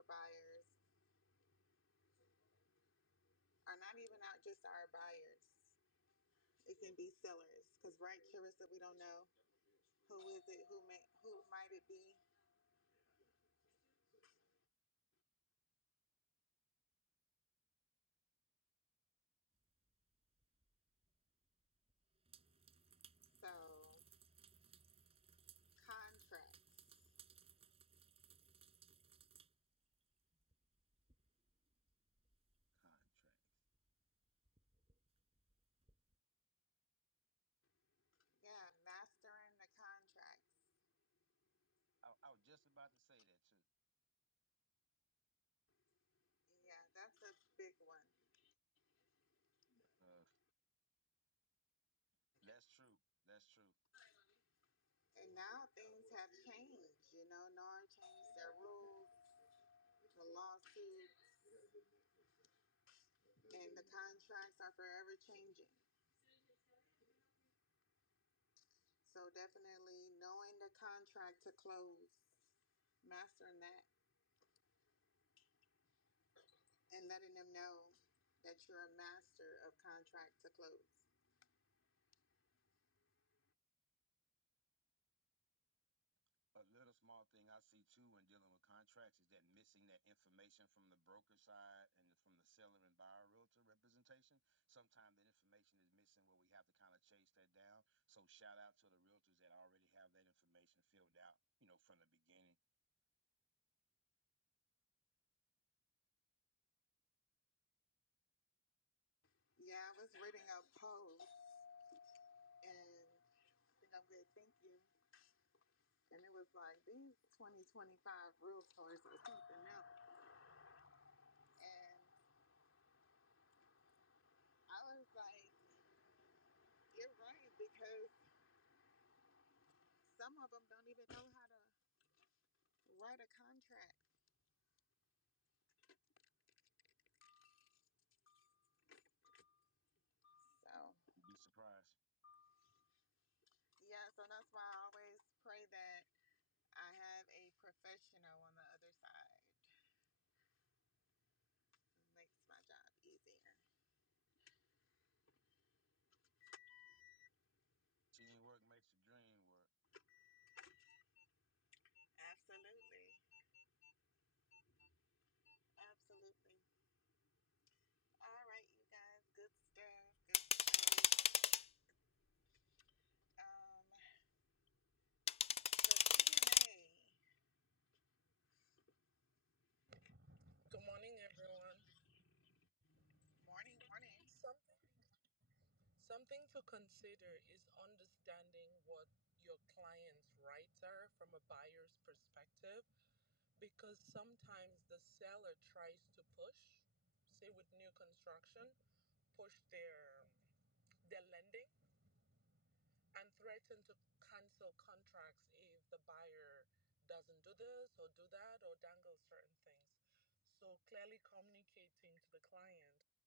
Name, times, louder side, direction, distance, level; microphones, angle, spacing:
voice 1, 0.0-5.6 6.1-13.3 13.6-14.5 23.4-24.0 25.8-26.6 38.4-40.4 46.5-48.5 49.0-49.1 49.7-50.0 53.9-54.4 55.1-65.9 66.2-67.5 68.6-68.8 69.1-72.2 73.0-73.9 74.4-74.5 75.3-75.5 75.8-75.9 76.3-78.1 78.4-80.9 81.2-81.4 109.6-131.7 132.2-132.3 132.9-133.9 137.2-137.7 138.3-138.5 138.9-139.6 140.2-141.4 142.2-142.9 143.8-146.4 146.7-149.9 152.0-153.7 154.4-154.6 155.3-155.4 156.4-157.3 158.2-158.3 159.9-161.3 161.9-163.9 164.5-164.9 165.4-166.7 168.2-169.5 169.7-171.1 171.6-172.0 172.5-172.9 173.4-174.3 175.8-177.4 177.9-178.9 181.4-184.4, left 4 dB, 80° left, 3.0 m, -59 dB
sound 1, 20.4-20.8 21.0-21.2 21.9-29.6 29.8-33.3 33.7-33.9 34.2-36.1, right 7 dB, 30° right, 5.5 m, -69 dB
voice 2, 32.7-33.4 42.0-43.6 50.0-50.4 52.4-53.7 86.5-102.6 141.2-142.0 158.1-159.7, right 3 dB, 70° right, 8.0 m, -67 dB
sound 2, 170.3-171.6 175.3-176.7, left 10 dB, 30° left, 0.4 m, -36 dB
voice 3, 179.9-181.8 182.9-183.5 184.3-185.1 185.4-193.1 193.6-196.8 197.3-199.1 199.3-206.7 207.1-213.0, right 3 dB, 55° right, 7.6 m, -60 dB
head